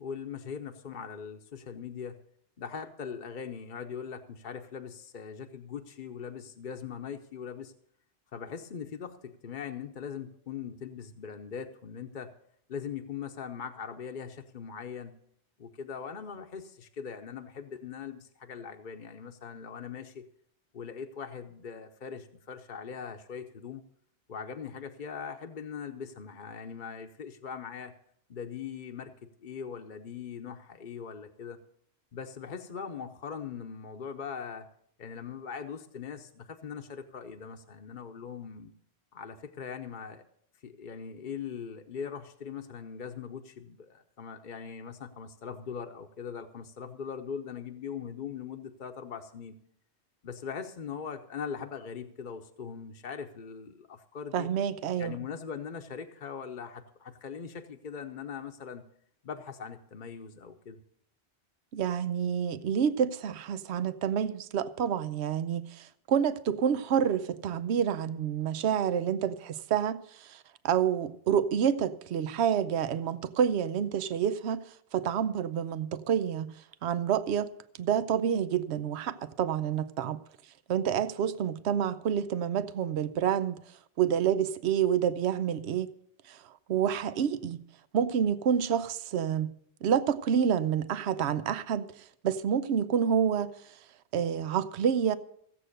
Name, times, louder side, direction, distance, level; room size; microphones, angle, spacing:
voice 1, 0.0-2.2 2.6-7.7 8.3-12.3 12.7-15.1 15.6-20.3 20.7-23.8 24.3-27.9 28.3-31.6 32.1-34.7 35.0-38.7 39.1-40.2 40.6-49.5 50.2-54.5 55.0-58.8 59.2-60.8, left 7 dB, 50° left, 0.9 m, -41 dB
voice 2, 54.3-55.2 61.7-74.6 74.9-76.5 76.8-77.5 77.8-80.2 80.7-83.6 84.0-85.9 86.3-86.4 86.7-87.6 87.9-89.5 89.8-93.5 94.1-95.1, right 8 dB, 75° right, 0.9 m, -28 dB
15.5 x 7.8 x 6.5 m
omnidirectional pair, 1.2 m